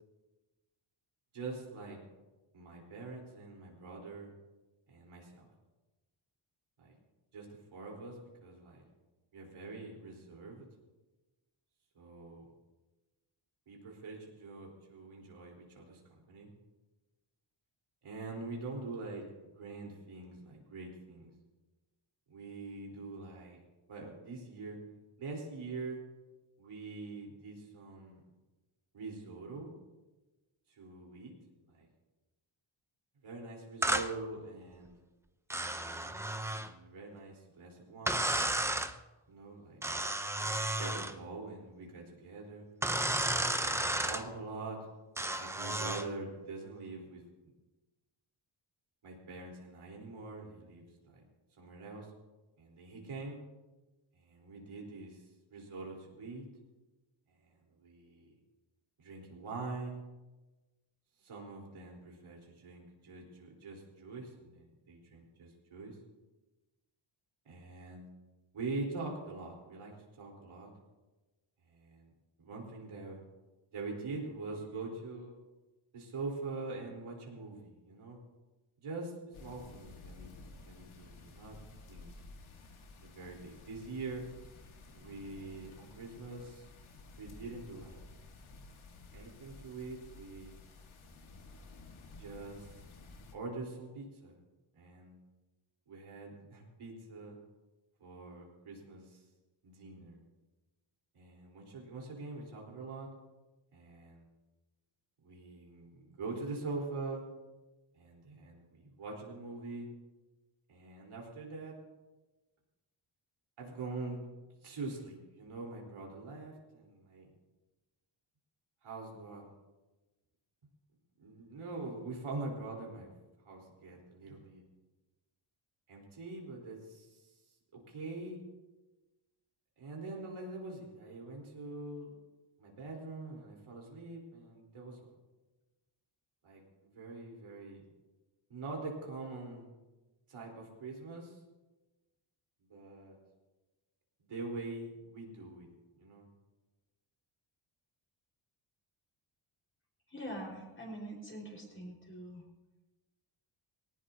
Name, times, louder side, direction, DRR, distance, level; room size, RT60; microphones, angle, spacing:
voice 1, 1.3-2.0 2.5-4.3 4.9-5.5 6.8-6.9 7.3-7.5 7.7-8.8 9.3-10.7 11.9-12.5 13.7-16.5 18.0-21.3 22.3-23.6 23.9-24.8 25.2-26.0 26.6-28.2 28.9-29.7 30.7-31.3 31.7-31.9 33.2-34.9 35.8-36.1 36.4-38.4 39.3-39.8 40.8-42.6 43.2-44.9 45.4-47.2 49.0-51.2 51.6-52.1 52.6-53.4 54.1-55.2 55.5-56.5 57.4-58.4 59.0-60.0 61.2-66.0 67.5-68.1 68.5-70.7 71.6-72.1 72.4-73.2 73.7-75.4 75.9-78.2 78.8-80.3 80.7-81.6 81.9-82.1 83.0-84.3 84.9-86.6 87.2-88.0 89.1-90.5 92.2-92.7 93.3-94.3 94.7-95.1 95.9-97.4 98.0-99.2 99.6-100.2 101.1-103.1 103.7-104.2 105.2-107.2 107.9-109.9 110.7-111.8 113.6-114.2 114.6-117.3 118.8-119.5 121.2-123.1 123.4-124.6 125.9-127.3 127.7-128.4 129.8-132.1 132.6-135.1 136.4-137.8 138.5-139.6 140.3-141.4 142.7-143.2 144.3-145.7 146.0-146.3, right 3 dB, 75° right, -1 dB, 4.2 m, -44 dB
sound 1, 33.8-34.1 35.5-36.7 38.1-38.9 39.8-41.1 42.8-44.2 45.2-46.1, right 1 dB, 5° right, 0.6 m, -33 dB
sound 2, 79.3-93.4, left 3 dB, 70° left, 2.0 m, -53 dB
voice 2, 150.1-152.4, equal, 25° left, -2 dB, 4.8 m, -44 dB
19.5 x 18.5 x 2.8 m, 1.1 s
cardioid pair, 110°, 50 cm